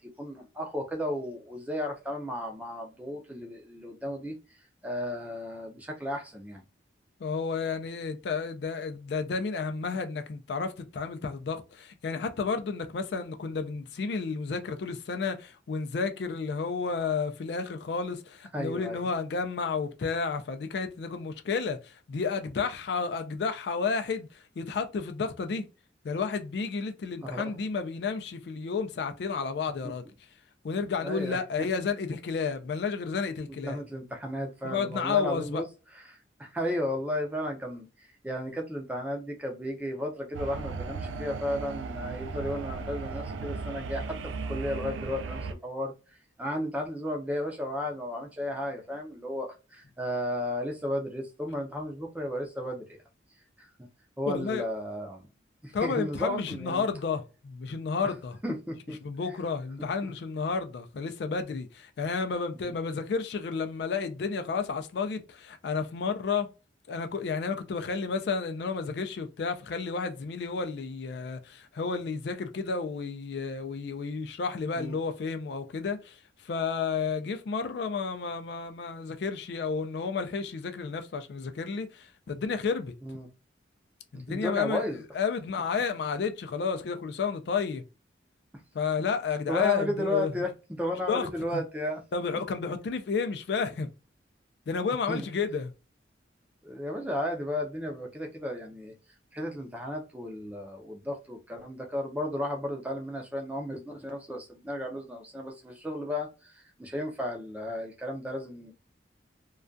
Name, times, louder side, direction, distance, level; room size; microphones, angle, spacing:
voice 1, 0.2-4.4 4.8-6.6 18.5-19.1 27.2-27.5 29.8-29.9 31.0-31.4 33.5-35.7 35.9-45.9 46.4-53.0 53.6-53.9 54.2-55.3 55.6-56.9 58.0-58.1 58.4-59.0 60.0-60.1 62.6-62.7 74.8-75.0 83.0-83.3 84.3-85.0 89.5-92.0 95.1-95.3 96.6-98.9 99.3-108.7, left 1 dB, 10° right, 0.4 m, -34 dB
voice 2, 7.2-25.6 26.0-30.1 30.6-33.8 34.6-35.6 54.3-54.7 55.7-58.4 59.0-66.5 66.9-76.2 76.4-82.9 84.1-84.8 85.1-87.8 88.7-90.3 91.1-91.6 92.1-93.9 94.7-95.7, left 5 dB, 65° left, 0.3 m, -31 dB
sound 1, 40.3-45.5, right 4 dB, 85° right, 0.3 m, -36 dB
2.3 x 2.2 x 2.5 m
head